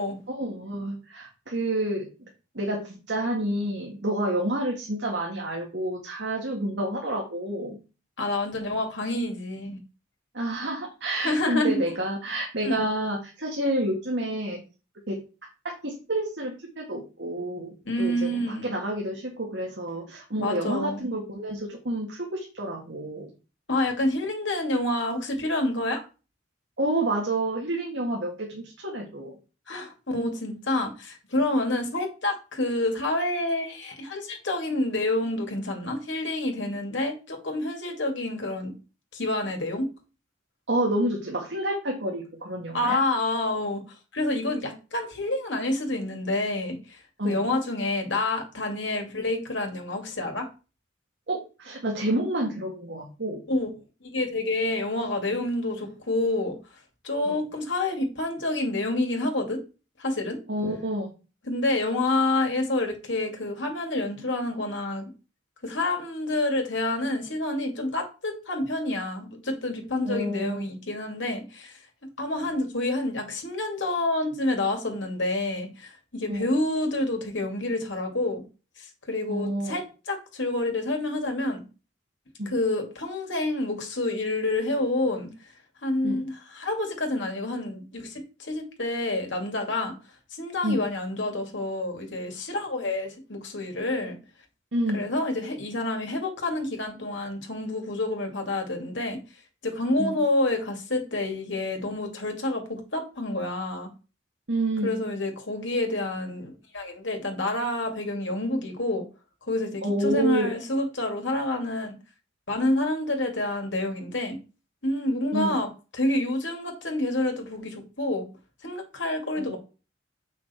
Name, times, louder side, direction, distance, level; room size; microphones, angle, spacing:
voice 1, 0.3-2.1 2.5-7.8 10.3-14.6 15.1-15.2 15.6-23.3 26.8-29.4 40.7-43.0 47.2-47.4 51.3-53.4 57.3-57.4 60.5-61.1 70.0-70.6 76.3-76.5 79.3-79.8 82.4-82.6 86.0-86.2 90.6-90.8 94.7-95.1 100.0-100.1 104.5-105.0 109.8-110.5 115.3-115.6 119.3-119.6, right 1 dB, 65° right, 1.9 m, -29 dB
voice 2, 8.2-9.8 11.2-11.8 12.6-12.8 17.8-18.7 20.4-21.1 23.7-26.0 29.7-38.7 39.1-39.9 42.7-43.8 44.1-50.5 53.5-53.7 54.0-56.6 57.0-59.6 60.0-60.4 61.5-65.1 65.6-71.8 72.2-78.4 78.8-81.6 82.5-85.3 85.8-89.9 90.3-94.2 94.9-99.2 99.6-103.9 104.8-109.0 109.5-112.0 112.5-114.4 114.8-118.2 118.6-119.6, left 2 dB, 70° left, 2.6 m, -28 dB
7.8 x 6.0 x 4.5 m
head